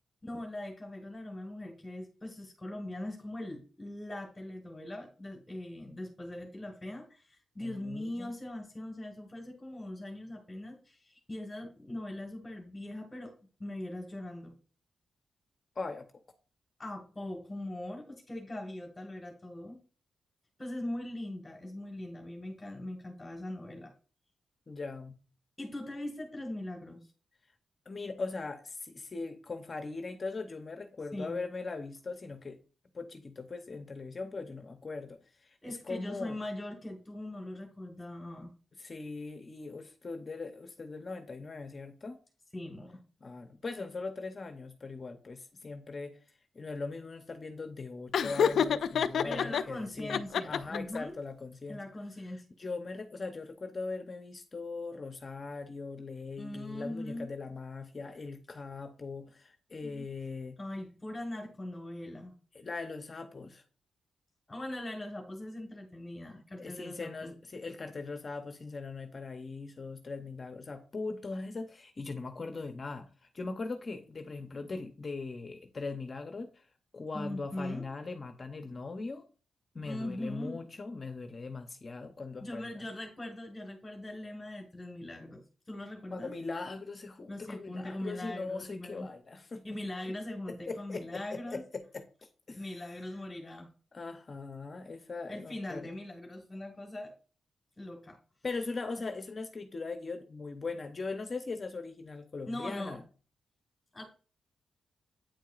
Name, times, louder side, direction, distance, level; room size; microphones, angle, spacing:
voice 1, 0.2-13.3 13.6-14.5 16.8-19.8 20.6-23.9 25.6-27.1 31.1-31.4 35.6-38.5 42.5-43.0 49.2-51.1 51.7-52.5 56.4-57.3 59.8-60.1 60.6-62.3 64.5-67.3 77.1-77.8 79.8-80.6 82.4-86.3 87.3-89.1 89.6-91.6 92.5-93.7 95.3-97.1 97.8-98.2 102.4-103.0 103.9-104.1, left 1 dB, 15° left, 1.5 m, -41 dB
voice 2, 7.6-8.3 15.8-16.1 24.7-25.2 27.9-32.6 32.9-36.4 38.8-42.2 43.2-46.2 46.5-51.8 52.3-60.6 62.5-63.6 66.5-73.1 73.3-76.7 76.9-79.2 79.7-82.8 86.1-89.6 90.5-92.6 93.9-95.9 98.4-103.0, left 3 dB, 35° left, 0.7 m, -40 dB
Laughter, 48.1-49.6 50.1-51.0, left 7 dB, 75° left, 0.3 m, -28 dB
8.9 x 4.6 x 2.4 m
cardioid pair, 105°, 0 cm